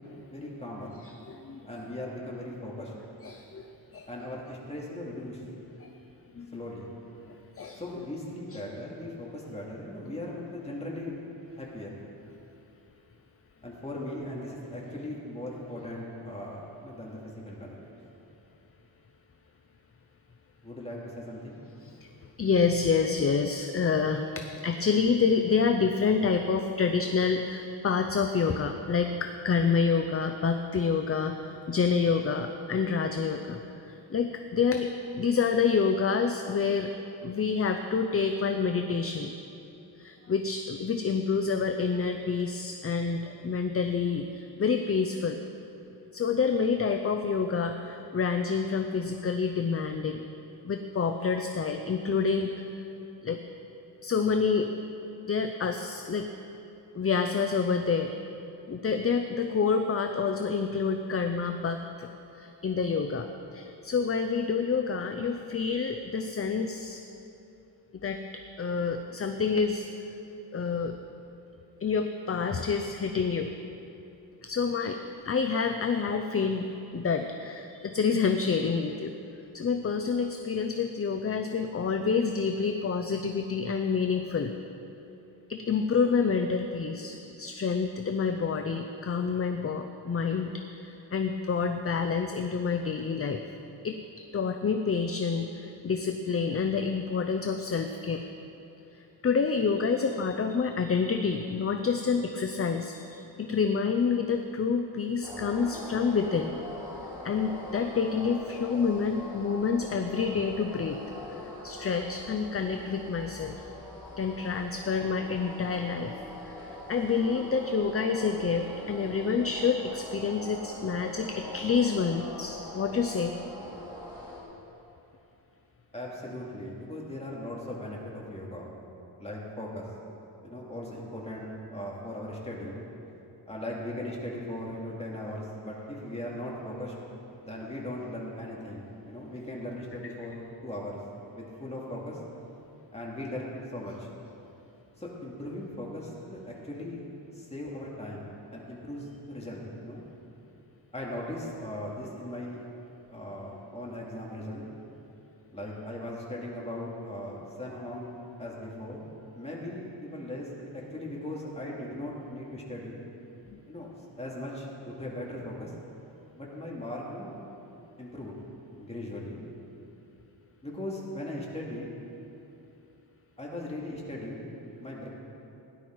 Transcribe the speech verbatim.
very calm, and we are become very focused, and our stress is reduced slowly. So we sleep better, we focus better, we are generally happier. And for me, and this is actually more important uh, than the physical convenience. Would you like to say something? Yes, yes, yes. Uh, actually, they, they are different type of traditional parts of yoga, like karma yoga, bhakti yoga, jana yoga, and raja yoga. Like they are, these are the yogas where we have to take while meditation, which which improves our inner peace and mentally very peaceful. So there are many type of yoga ranging from physically demanding with popular style, including like so many there are s- like vyasas over there. The, the, the core path also include karma bhakt in the yoga. So while we do yoga, you feel the sense that uh, something is uh, in your past is hitting you. So my I have I have felt that. That's the reason I'm sharing with you. So my personal experience with yoga has been always deeply positivity and meaningful. It improved my mental peace, strengthened my body, calmed my bo- mind, and brought balance into my daily life. It taught me patience, discipline, and the importance of self care. Today, yoga is a part of my identity, not just an exercise. It reminds me that true peace comes from within, and that taking a few moment, moments every day to breathe, stretch, and connect with myself can transfer my entire life. I believe that yoga is a gift, and everyone should experience its magic at least once. What you say? Absolutely, because there are lots of benefit of yoga, like focus. You know, also important uh, for our study. Uh, like we can study for you know ten hours, but if we are not focused, then we don't learn anything. You know, we can learn study for two hours with full of focus, and we learn so much. So improving focus, you know, actually save our time and improves result. You know, I notice uh, this in my uh, own exam result. Like I was studying about uh, same amount as before, maybe even less, actually, because I did not need to study, you know, s- as much to have better focus. But my mark, you know, improved gradually because when I studied, I was really studied. My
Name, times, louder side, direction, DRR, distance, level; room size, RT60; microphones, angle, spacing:
voice 1, 0.3-0.9 1.7-2.9 4.1-5.4 6.5-6.9 7.8-11.2 11.5-11.9 13.6-17.2 17.5-17.8 20.6-21.6 125.9-128.7 129.2-129.9 130.4-132.8 133.5-136.9 137.4-141.0 141.3-142.2 142.9-144.1 145.0-147.0 147.3-150.0 150.9-152.6 153.1-154.6 155.5-158.1 158.4-159.1 159.3-163.0 163.7-165.7 166.3-167.4 168.0-168.4 168.8-169.4 170.6-171.9 173.4-174.5 174.8-175.1, left 1 dB, 15° left, -4 dB, 2.3 m, -38 dB
voice 2, 1.0-1.7 3.2-3.7 3.9-4.1 5.8-5.9 6.4-6.6 7.3-7.8 21.8-22.1 22.4-37.0 37.2-39.3 40.0-45.4 46.1-50.2 50.6-52.8 53.2-53.4 54.0-54.7 55.3-56.3 56.9-58.1 58.7-62.1 62.3-67.0 67.9-68.2 68.6-69.9 70.5-70.9 71.8-73.5 74.4-75.0 75.3-79.1 79.5-84.6 85.5-90.5 90.8-93.4 93.8-94.0 94.3-98.2 98.9-106.5 107.2-111.0 111.4-113.7 114.2-116.1 116.5-123.3 140.0-140.1 163.5-163.6, left 5 dB, 35° left, 6 dB, 0.5 m, -28 dB
Night at Anchor - The Nile, 105.2-124.4, left 1 dB, 10° right, 3.3 m, -42 dB
16.5 x 10.5 x 4.7 m, 2.9 s
wide cardioid pair, 140°, 43 cm